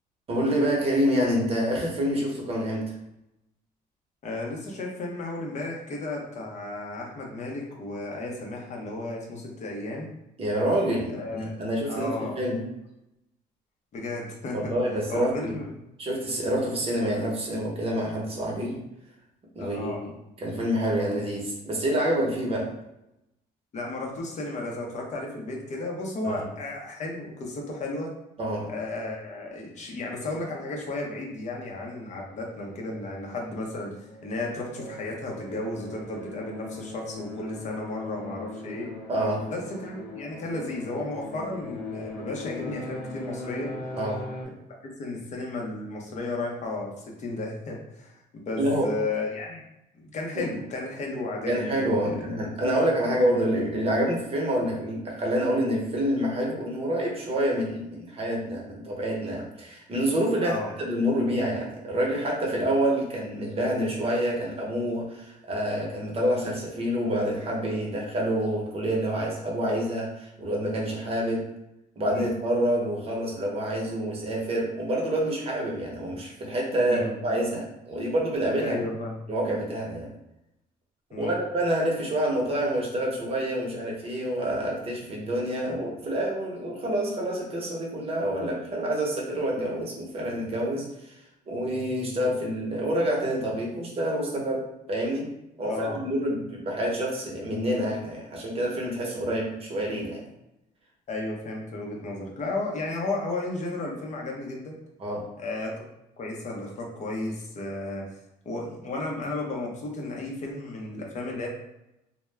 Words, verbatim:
قول لي بقى كريم، يعني انت اخر فيلم شفته كان امتى؟ آه لسه شايف فيلم أول امبارح كده بتاع أحمد مالك وآية سماحة اللي هو اسمه ست أيام. يا راجل، آه, انا شفت نفس آه الفيلم. بجد. والله بس هو انا كنت فيلم. شفت الس- قراته في السينما، يعني رحت السينما وكده مع حد صاحبي، آه وكان فيلم حلو يعني لذيذ. بس ايه اللي عجبك فيه بقى؟ لا، ما رحتوش السينما، لازم اتفرجت عليه في البيت كده. بص، هو اه. آه حلو، قصته حلوة. اه. آه ش- يعني بس اقول لك على حاجه شويه بعيد يعني عن عاداتنا وكده، ان ان حد مثلا ان هي تروح تشوف حياتها وتتجوز وتفضل بتقابل نفس الشخص وكل سنه مره وما اعرفش ايه. اه. بس كان يعني كان لذيذ. هو مؤخرا ما بقاش يعجبني افلام كتير مصريه. اه. بحس ان السينما المصريه رايحه في ستين داهيه. لا بس هو آه يعني كان حلو، كان حلو كان وعجبني حلو. و... انا هقول لك على حاجه برضه، اللي اللي عجبني في الفيلم، او اللي خلاني اقول ان الفيلم حلو، انه قريب شويه من من حياتنا، من طبيعتنا، من الظروف اللي احنا اه حتى بنمر بيها. يعني الراجل حتى في الاول كان متبهدل شويه، كان ابوه آه كان مطلع سلسفيله، وبعدين حب يدخله الكليه اللي هو عايز ابوه عايزها، والواد ما كانش حابب. وبعدين امم اتخرج وخلص اللي ابوه عايزه وسافر، وبرضه الواد مش حابب، يعني هو مش في الحته اللي امم هو عايزها، ودي برضه بنقابلها ايوه فاهم. في الواقع بتاعنا يعني. وقال امم لك بقى انا هلف شويه على المطاعم واشتغل شويه ومش عارف ايه واكتشف الدنيا، وفي الاول وخلاص خلاص القصه دي كلها، وقال لك انا عايز استقر واتجوز، وفعلا اتجوز واشتغل في ال... ورجع تاني طبيب واشتغل واستقر. فاهمني؟ هو فعلا اه بيمر ب- بحياه شخص مننا احنا يعني، عشان كده الفيلم تحسه قريب شويه لينا يعني. ايوه فهمت وجهة نظرك. لا هو يعني هو هو ان جنرال الفيلم عجبني جدا. اه. آه قصة كويسه، الاخراج كويس. آه و... وانا انا ببقى مبسوط ان اي فيلم من الافلام اللي هي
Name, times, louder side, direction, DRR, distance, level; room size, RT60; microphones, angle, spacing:
voice 1, 0.3-2.9 10.4-12.6 14.5-15.6 16.0-18.8 19.5-20.0 20.4-22.7 26.2-26.4 28.4-28.7 39.1-39.5 44.0-44.3 48.6-48.9 50.3-50.5 51.5-71.5 72.0-78.8 79.3-80.1 81.2-91.2 91.5-95.3 95.6-100.2 105.0-105.3, right 1 dB, 35° right, -2 dB, 0.8 m, -27 dB
voice 2, 4.2-10.1 11.1-11.5 11.9-12.4 13.9-14.7 15.1-15.7 19.6-20.1 23.7-28.1 28.7-33.9 34.2-38.9 39.5-43.7 44.4-44.5 44.8-49.6 50.0-52.4 53.0-53.3 60.4-60.7 72.1-72.2 76.9-77.1 78.6-79.2 81.1-81.4 95.6-96.0 101.1-104.8 105.4-105.8 106.2-108.0 108.5-111.5, left 2 dB, 45° left, 0 dB, 0.6 m, -33 dB
sound 1, 33.2-44.5, left 2 dB, 85° left, 0.6 m, -39 dB
2.2 x 2.0 x 3.2 m, 0.87 s
cardioid pair, 110°, 17 cm